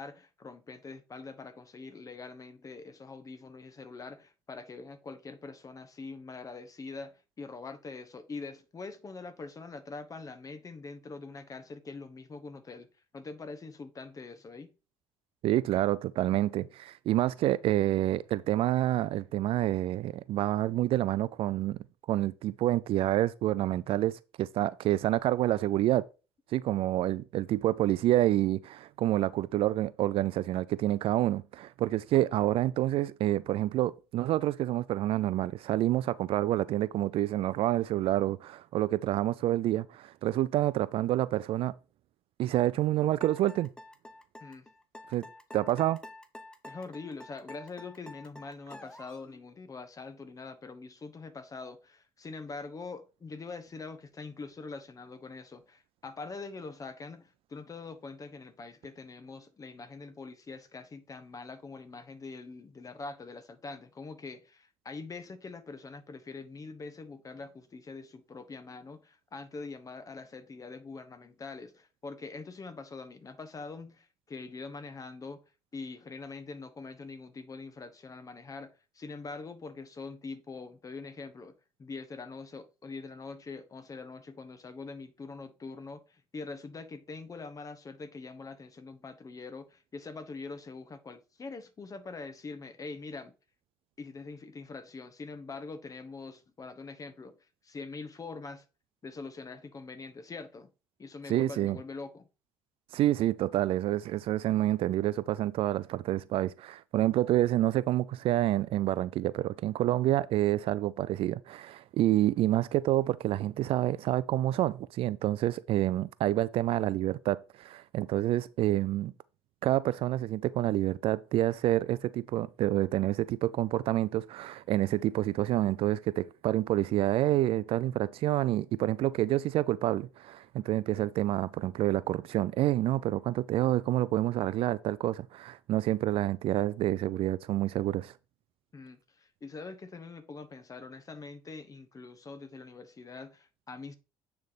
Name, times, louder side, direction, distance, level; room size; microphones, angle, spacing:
voice 1, 0.0-12.9 13.1-14.7 44.4-44.7 46.6-75.4 75.7-81.5 81.8-93.3 94.0-98.6 99.0-100.7 101.0-102.3 138.7-144.0, left 4 dB, 30° left, 1.2 m, -44 dB
voice 2, 15.4-21.8 22.1-26.0 26.5-41.7 42.4-43.7 45.1-45.3 45.5-46.0 101.3-101.8 102.9-119.1 119.6-138.1, right 14 dB, 60° right, 0.3 m, -28 dB
sound 1, 43.2-49.3, left 1 dB, 10° left, 0.9 m, -49 dB
9.2 x 3.5 x 4.1 m
hypercardioid pair, 70°, 11 cm